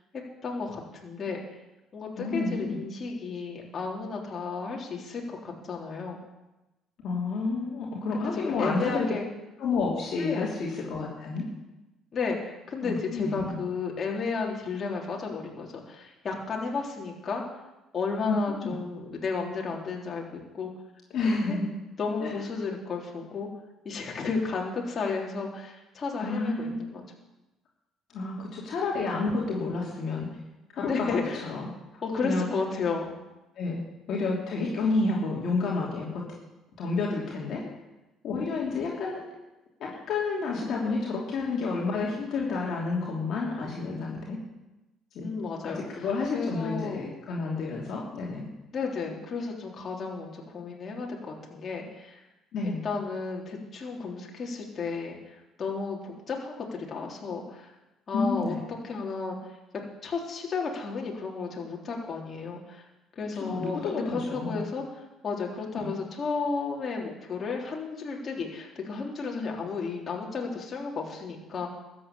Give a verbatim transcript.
했던 것 같은데 뭔가 뜨개질은 네. 인식이 아무나 다 할 수 있을 것 같잖아요. 아. 그럼 근데 하긴 되게 뭐 남자들도 애매하게 쓸모 없이 할 네. 수 있을 것 같은. 네. 근데 어 이제 제가 네. 그 애매한 딜레마에 빠져버린 거죠. 약간 해 봤으니까 얼마나 음. 좀 내 맘대로 안 되는지 알고 있고 했는데 너무 고수들의 걸 보고 이제 그 간극 사이에서 찾아 헤매고 아. 있는 거죠. 아 그쵸. 차라리 아무것도 몰랐으면 네. 아까 말처럼 어 그랬을 그냥 것 같아요. 네. 오히려 되게 영희하고 용감하게 버티 덤벼들 텐데 오히려 인제 약간 약간은 아시다 보니 '저렇게 하는 게 얼마나 힘들다.'라는 것만 아시는 상태. 이제 음 맞아요. 아직 그걸 하실 정도는 그래서 인제 가 안 되면서. 네네. 네네. 그래서 좀 가장 먼저 고민을 해 봐야 될 것 같은 게 네. 일단은 대충 검색했을 때 너무 복잡한 것들이 나와서 아 음 네. 어떻게 하면 그러니까 첫 시작을 당연히 그런 걸로 제가 못할 거 아니에요. 그쵸. 그래서 누구도 근데 그렇다고 못하죠. 해서 맞아요. 그렇다고 네. 해서 처음에 목표를 한 줄 뜨기. 근데 그 한 줄은 사실 아무 이 아무짝에도 쓸모가 없으니까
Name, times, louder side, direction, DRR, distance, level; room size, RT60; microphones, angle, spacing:
voice 1, 0.4-1.4 1.9-6.2 8.1-9.3 10.2-10.5 12.1-17.4 17.9-20.7 21.2-21.6 22.0-23.5 23.8-27.0 30.9-31.5 32.0-33.1 45.2-45.8 46.3-47.0 48.7-52.2 52.6-57.7 58.1-58.5 58.8-59.4 60.0-62.8 63.2-71.8, left 4 dB, 45° left, -1 dB, 3.6 m, -33 dB
voice 2, 2.2-2.8 7.0-9.1 9.6-11.5 12.8-13.6 18.3-18.7 21.1-21.7 22.2-22.4 26.2-26.7 28.1-30.3 30.7-30.9 31.4-31.7 32.2-32.5 33.6-33.8 34.1-36.2 36.8-37.6 38.2-39.2 39.8-44.4 45.1-45.3 45.6-48.5 52.5-52.9 58.1-58.6 63.4-64.6 65.8-65.9, left 3 dB, 60° left, -3 dB, 3.0 m, -30 dB
13.0 x 7.9 x 8.5 m, 1.0 s
hypercardioid pair, 65°, 0 cm